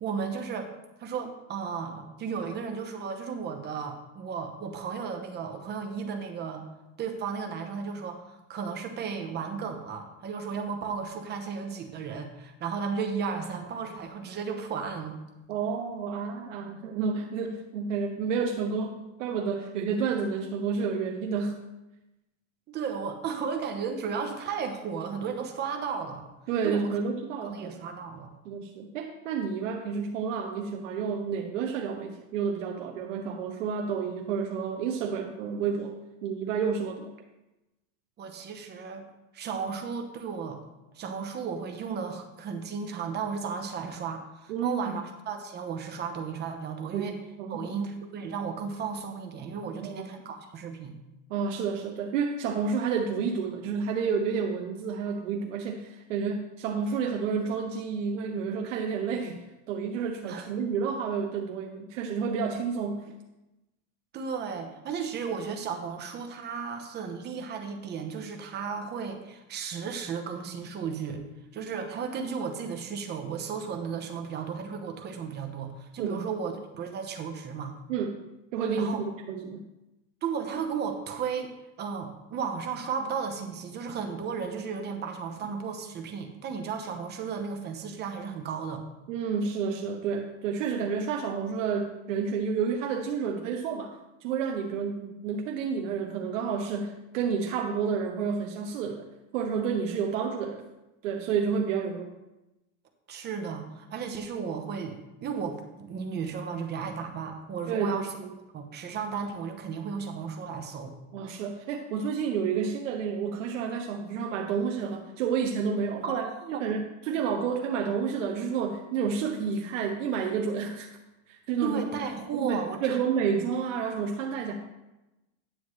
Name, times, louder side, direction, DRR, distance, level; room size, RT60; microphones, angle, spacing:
voice 1, 0.0-0.7 1.0-6.7 7.0-15.2 22.7-26.2 26.6-27.0 27.4-28.3 38.2-39.1 39.3-40.6 40.9-47.2 47.5-51.0 60.3-60.5 64.1-71.3 71.5-77.7 78.8-79.0 80.2-81.5 81.8-88.8 103.1-108.1 108.5-110.9 116.0-116.6 121.6-123.0, right 6 dB, 25° right, 5 dB, 1.0 m, -34 dB
voice 2, 15.5-21.6 26.5-27.8 28.4-35.9 36.2-37.1 44.5-45.0 46.9-47.9 49.8-50.1 51.3-63.1 76.0-76.3 77.9-78.2 78.5-79.6 89.1-99.1 99.3-100.6 101.0-102.2 107.7-108.0 111.1-120.9 121.3-121.9 122.4-124.5, right 6 dB, 90° right, 3 dB, 0.9 m, -30 dB
9.8 x 7.8 x 3.2 m, 0.98 s
supercardioid pair, 150°, 37 cm